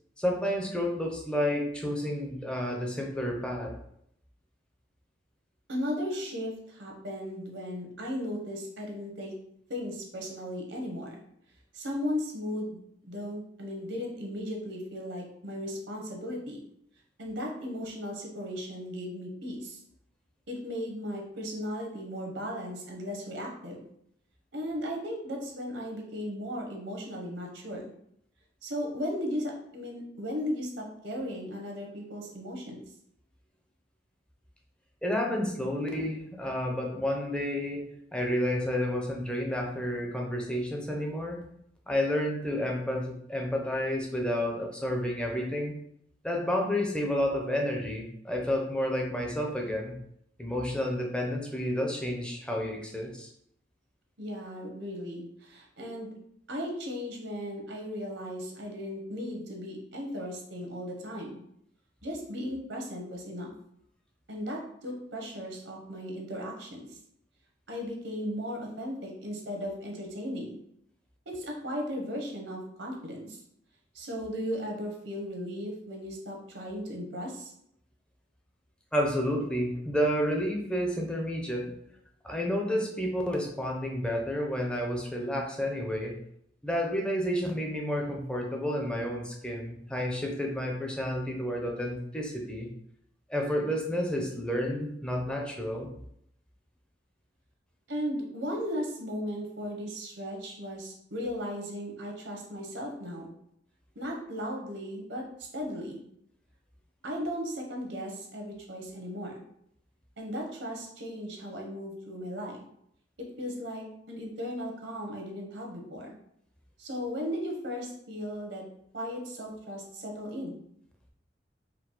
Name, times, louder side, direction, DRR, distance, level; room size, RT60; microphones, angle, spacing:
voice 1, 0.2-3.7 35.0-37.9 38.1-41.4 41.9-45.7 46.2-49.9 50.4-53.3 78.9-81.7 82.2-86.2 86.6-92.7 93.3-95.9, equal, 5° left, 0 dB, 0.7 m, -30 dB
voice 2, 5.7-9.3 9.7-11.2 11.7-16.6 17.2-19.8 20.5-23.9 24.5-27.9 28.6-32.8 54.2-56.1 56.5-61.4 62.0-63.5 64.3-67.0 67.7-70.6 71.3-73.4 73.9-77.5 97.9-103.3 103.9-106.0 107.0-109.4 110.2-112.6 113.2-116.1 116.8-118.6 118.9-120.6, equal, 80° right, 0 dB, 1.0 m, -36 dB
4.6 x 2.3 x 3.8 m, 0.72 s
head